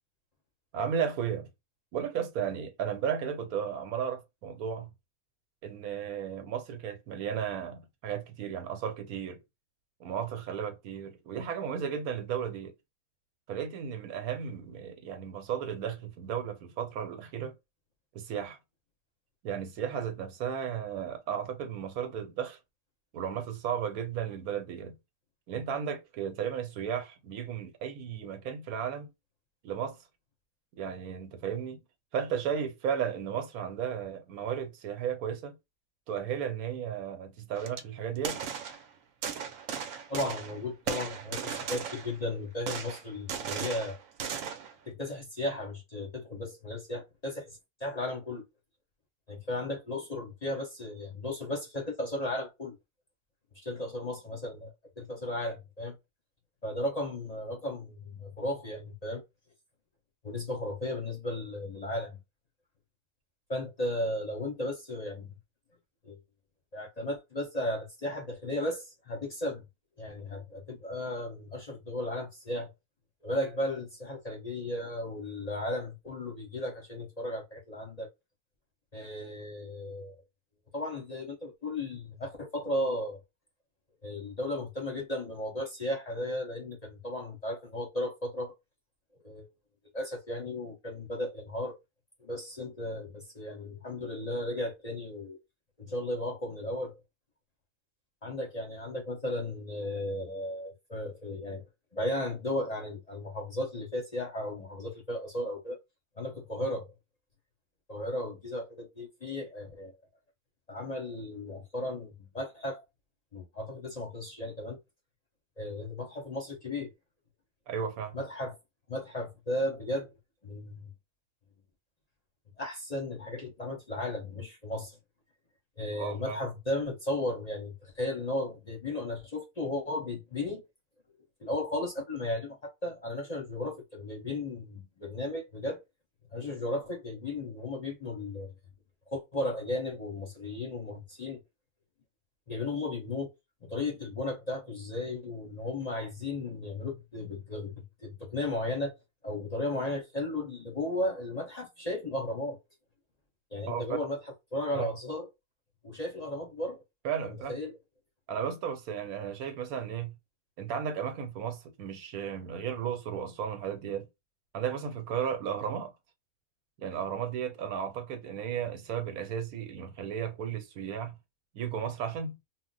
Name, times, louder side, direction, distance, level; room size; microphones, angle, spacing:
voice 1, 0.7-1.5 1.9-4.9 5.6-9.4 10.0-12.7 13.5-17.5 18.1-18.6 19.4-22.6 23.1-24.9 25.5-29.1 29.6-30.0 30.7-31.8 32.1-35.6 36.1-38.4 117.7-118.2 125.9-126.4 153.7-153.8 154.7-154.9 157.0-157.6 158.3-160.1 160.6-164.1 164.5-165.9 166.8-171.1 171.5-172.4, right 8 dB, 90° right, 1.2 m, -34 dB
sound 1, 37.6-37.8 38.2-38.9 39.2-40.6 40.9-42.2 42.7-44.7, right 7 dB, 70° right, 1.0 m, -36 dB
voice 2, 40.1-44.0 44.9-47.5 47.8-48.4 49.3-52.8 53.6-56.0 56.6-59.2 60.2-62.2 63.5-65.3 66.0-66.2 66.7-69.6 70.0-72.7 73.2-78.1 78.9-80.1 80.7-83.2 84.0-88.5 89.2-89.5 89.9-91.8 92.2-95.4 95.8-97.0 98.2-101.6 101.9-105.8 106.2-106.9 107.9-109.9 110.7-112.8 113.3-114.8 115.6-116.9 118.1-118.5 118.9-120.1 120.4-120.9 122.6-125.0 125.8-130.6 131.4-135.8 136.3-138.5 139.1-141.4 142.5-143.3 143.6-149.0 149.2-152.6 153.5-154.2 154.5-155.3 155.8-156.8 157.2-157.8, left 1 dB, 40° left, 0.6 m, -35 dB
2.4 x 2.1 x 3.7 m
omnidirectional pair, 1.5 m